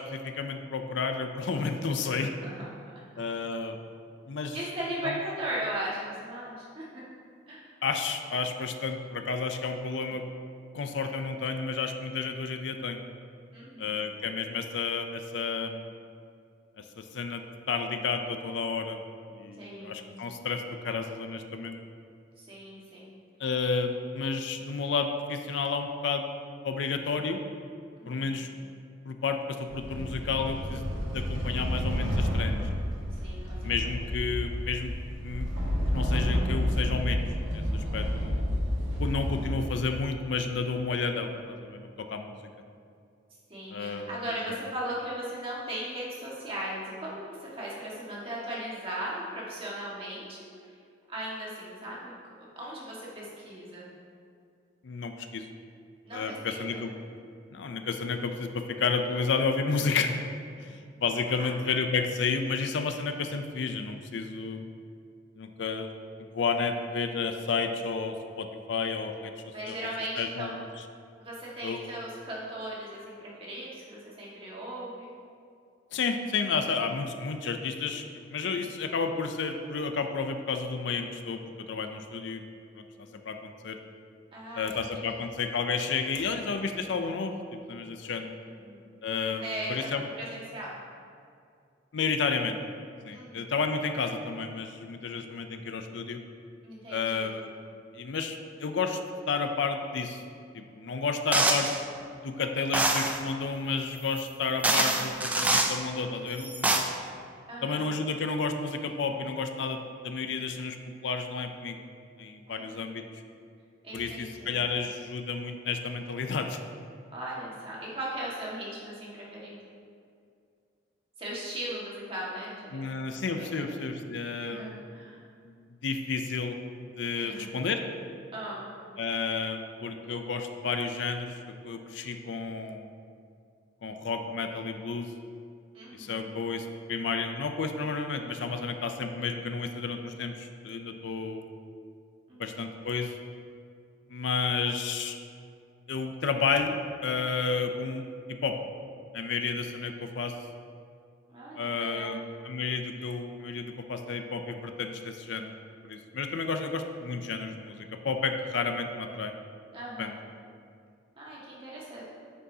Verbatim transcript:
tecnicamente procurar, eu provavelmente não sei. Ah, Isso mas que é libertador, eu acho, você não acha? acho, acho bastante, por acaso acho que é um problema que com sorte eu não tenho, mas acho que muita gente hoje em dia tem. Uhum. Ah, que é mesmo essa, essa, essa cena de estar ligado a toda a hora. E Sim, acho que é um stress do caraças, honestamente. sim, sim. Ah, mas do meu lado profissional é um bocado obrigatório, pelo menos por parte, porque eu sou produtor musical, eu preciso de acompanhar mais ou menos as trends. Sim, com Mesmo certeza. que, mesmo que não seja que eu seja ao menos nesse aspecto. Eu não continuo a fazer muito, mas ainda dou uma olhadão, estás a ver, no que toca à música. Sim. Ah, Agora você falou que você não tem redes sociais, e como que você faz para se manter atualizado profissionalmente, ainda assim, sabe? Co onde você pesquisa? não pesquiso. Não Ah, porque a cena que pesquisa? eu, não, a única cena que eu preciso para ficar atualizado é ouvir música. Basicamente ver o que é que saiu, mas isso é uma cena que eu sempre fiz, eu não preciso nunca tipo, vou à net ver eh, sites ou Spotify ou redes, socia- Mas redes geralmente sociais então, novas. você tem Eu- seus cantores, assim, preferidos que você sempre ouve? Sim, sim, há, há muitos, muitos artistas, mas eu- isso acaba por ser, por, eu acabo por ouvir por causa do meio em que estou, porque eu trabalho num estúdio e pronto, está sempre a acontecer. Ah, Eh, está sempre a acontecer que alguém chega e olha, já ouviste este álbum novo, tipo, cenas desse género. Eh, você por isso é ouve presencial? maioritariamente, sim. Eu Uhum, trabalho muito em casa também, mas muitas vezes também tenho que ir ao estúdio. entendi. Eh, e- mas eu gosto de estar a par disso. Tipo, não gosto de estar a par do que a Taylor Swift mandou, mas gosto de estar a par do que a Taylor Swift mandou, estás a ver? Também não Aham, ajuda que eu não gosto de música pop e não gosto nada da maioria das cenas populares, não é comigo, em vários âmbitos. Por isso, isso se entendi. calhar ajuda muito nesta mentalidade. Olha só. E qual que é o seu ritmo, assim, preferido? Seu estilo musical, né, de Eh, sim, eu percebo, eu percebo. Eh, difícil de responder, Hã. eh, porque eu gosto de vários géneros. Eu, eu cresci com, com rock, metal e blues. Isso é o que eu Uhum. ouço primário. Não que eu ouço primariamente, mas é uma cena que está sempre, mesmo que eu não ouça durante uns tempos, ainda estou bastante Uhum. coisa. Mas eu trabalho eh, com hip hop. A maioria da cena que eu faço, Olha, que legal. eh, a, maioria do que eu, a maioria do que eu faço é hip hop e vertentes desse género. Por isso. Mas eu também gosto, eu gosto de muitos géneros de música. Pop é que raramente me atrai. Depende. Aham. Ai, que interessante.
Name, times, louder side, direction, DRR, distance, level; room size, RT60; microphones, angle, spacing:
voice 1, 0.0-2.3 3.2-3.9 4.3-4.6 5.0-5.2 7.8-10.2 10.7-13.0 13.8-15.9 16.8-19.0 19.3-21.8 23.4-26.2 26.6-27.4 28.1-28.5 29.1-32.7 33.6-34.9 35.2-35.5 35.9-38.7 39.0-42.5 43.7-44.3 54.8-55.5 56.1-56.9 57.5-60.2 60.6-64.6 65.4-65.9 66.3-69.8 70.2-70.5 71.6-71.8 75.9-82.4 82.7-82.9 83.1-83.8 84.6-87.4 87.7-88.3 89.0-90.1 91.9-92.6 93.0-96.2 96.9-97.5 97.9-99.0 99.3-100.2 100.5-101.7 102.2-106.8 107.6-110.8 111.0-111.8 112.2-113.0 113.9-116.6 122.7-124.7 125.4-125.6 125.8-126.6 127.0-127.8 129.0-132.9 133.8-135.1 135.9-141.5 142.4-143.1 144.1-145.2 145.9-148.0 148.3-148.6 149.1-150.3 151.6-155.5 155.8-159.3 160.0-160.2, left 5 dB, 65° left, 7 dB, 0.4 m, -31 dB
voice 2, 2.0-3.0 4.5-7.0 7.5-7.7 13.5-14.0 19.6-20.0 22.4-23.1 28.0-28.3 32.1-32.5 33.1-34.0 39.0-39.5 43.5-50.8 51.1-52.1 52.5-53.9 56.0-56.8 61.3-61.5 69.5-70.6 71.2-75.1 78.4-78.7 84.3-85.2 88.4-88.9 89.4-90.8 93.1-93.5 96.6-97.4 104.6-105.2 107.5-107.9 112.5-112.9 113.8-114.6 117.1-119.6 121.2-123.7 124.4-125.2 127.2-127.7 128.3-128.7 135.7-136.3 142.3-142.5 151.3-152.1 159.7-160.2 161.2-162.0, right 1 dB, 30° right, -6 dB, 1.6 m, -38 dB
sound 1, 29.7-39.4, equal, 75° right, 1.7 m, -30 dB
sound 2, 101.3-101.8 102.7-103.2 104.2-104.3 104.6-105.8 106.4-106.8, right 2 dB, 10° right, 0.3 m, -25 dB
9.3 x 6.2 x 2.8 m, 2.3 s
head